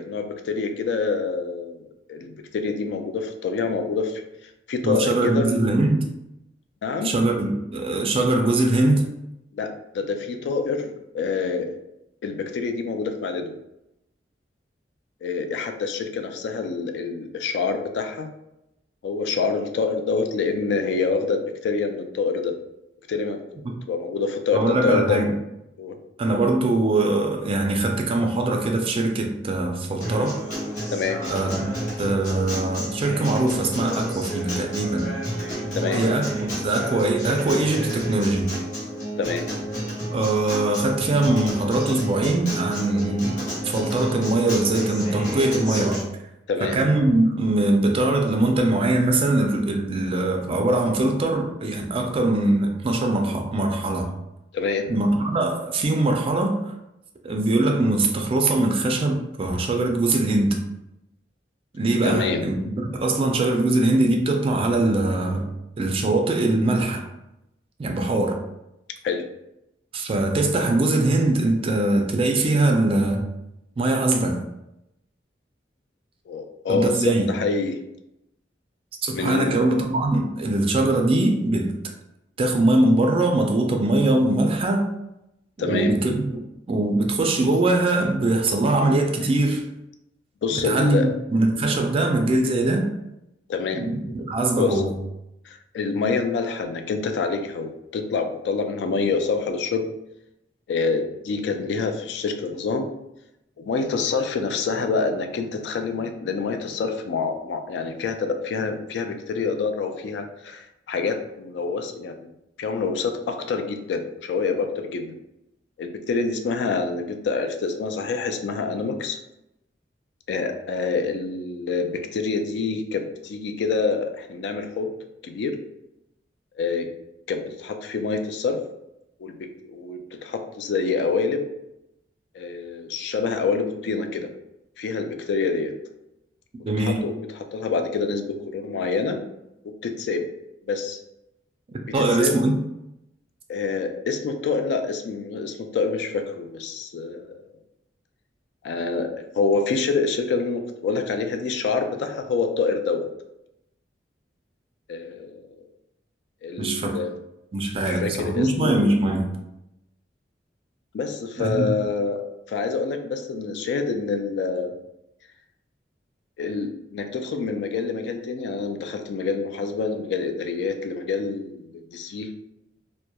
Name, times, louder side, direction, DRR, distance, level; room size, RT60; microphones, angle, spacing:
voice 1, 0.0-4.2 4.7-5.5 6.8-7.1 9.5-9.7 9.9-11.7 12.2-13.5 15.2-18.3 19.0-22.5 23.1-23.6 23.9-25.3 25.8-26.0 30.9-31.2 35.7-36.0 39.2-39.4 46.5-46.8 54.5-54.9 62.0-62.5 69.0-69.2 76.3-77.8 79.1-79.6 85.6-85.9 90.4-91.1 93.5-93.8 94.6-94.8 95.5-99.8 100.7-102.9 103.6-112.3 112.6-115.1 115.8-119.2 120.3-124.9 125.2-125.5 126.6-126.9 127.3-128.6 129.2-129.4 129.7-131.5 132.3-134.3 134.8-135.7 136.8-139.2 139.8-140.2 140.7-141.0 142.2-142.3 143.5-147.4 148.6-149.1 149.3-153.1 154.9-155.5 156.4-157.2 157.8-158.9 160.9-162.2 162.5-164.7 166.4-172.3, left 4 dB, 70° left, 6 dB, 0.3 m, -26 dB
voice 2, 4.8-6.1 7.0-9.1 23.6-23.8 24.5-25.3 26.2-30.4 31.3-31.7 32.0-35.1 35.9-38.6 40.1-46.0 46.6-54.1 54.9-56.7 57.2-60.6 61.7-67.1 67.8-68.4 69.9-73.3 73.8-74.4 76.7-77.3 79.0-81.7 82.4-84.9 85.6-86.3 86.7-89.7 90.6-92.9 93.7-94.9 136.6-137.0 141.9-142.5 156.6-157.0 157.5-159.3 161.4-161.7, right 2 dB, 30° right, 3 dB, 0.3 m, -22 dB
Acoustic guitar, 30.0-46.0, equal, 45° left, 0.8 m, -30 dB
2.8 x 2.1 x 2.2 m, 0.87 s
head